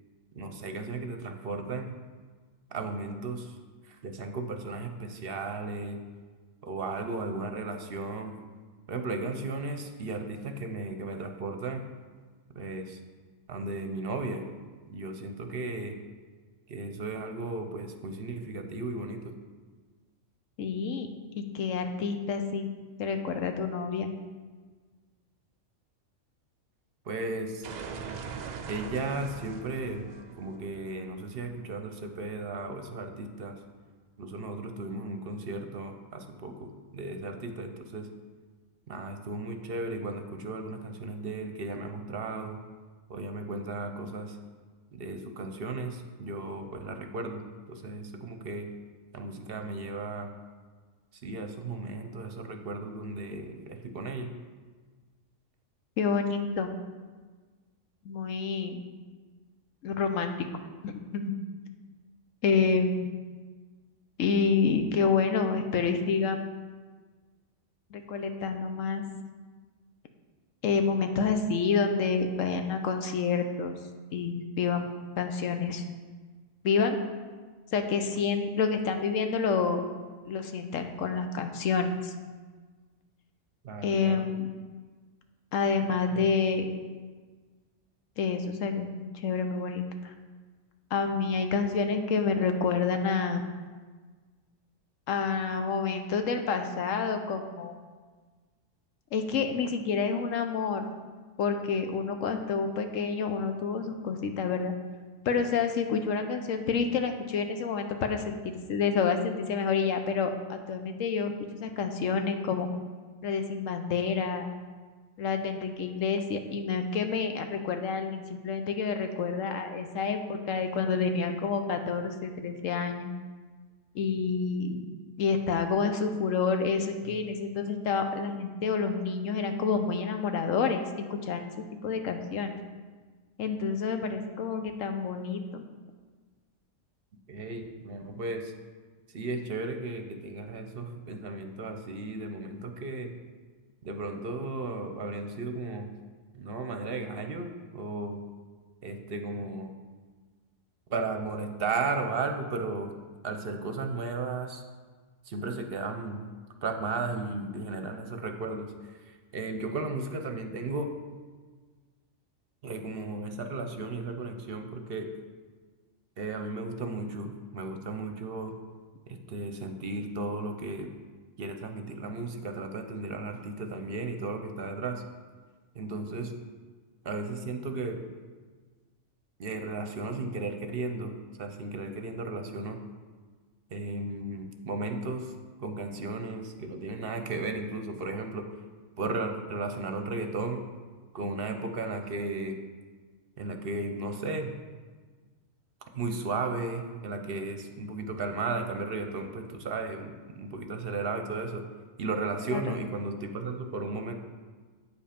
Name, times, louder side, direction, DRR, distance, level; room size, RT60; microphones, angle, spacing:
voice 1, 0.3-2.0 2.7-3.6 3.8-6.0 6.6-8.3 8.9-11.9 12.6-13.0 13.5-14.5 14.9-15.9 16.7-19.3 27.0-27.7 28.7-30.1 30.4-33.6 34.2-38.1 38.9-42.6 43.1-44.4 44.9-48.7 49.1-50.3 51.2-54.3 83.6-84.3 86.1-86.2 127.0-127.1 137.3-138.5 139.1-143.1 143.8-145.9 146.3-148.2 148.8-149.7 150.9-152.9 153.2-154.6 155.3-156.2 156.6-160.9 162.6-165.1 166.2-168.5 169.1-170.9 171.4-175.0 175.7-176.3 177.0-178.0 179.4-181.1 181.4-182.8 183.7-185.3 185.6-188.5 189.0-190.6 191.1-192.6 193.4-194.6 195.9-201.6 202.0-204.1, right 3 dB, 55° right, 6 dB, 0.8 m, -35 dB
voice 2, 20.6-21.1 21.3-22.7 23.0-24.1 56.0-56.7 58.0-58.8 59.8-60.5 60.8-61.3 62.4-63.1 64.2-66.4 67.9-69.0 70.6-73.8 74.1-75.8 76.6-77.0 77.7-79.8 80.3-82.1 83.8-84.5 85.5-86.7 88.2-90.1 90.9-93.4 95.1-97.8 99.1-100.9 101.4-104.7 105.2-111.3 111.6-112.7 113.2-114.5 115.2-123.1 123.9-124.9 125.2-131.5 131.8-132.6 133.4-135.6 202.5-202.8, left 5 dB, 85° left, 6 dB, 1.1 m, -28 dB
sound 1, 27.6-32.4, right 6 dB, 75° right, 0.4 m, -42 dB
8.4 x 5.5 x 5.0 m, 1.4 s
omnidirectional pair, 1.3 m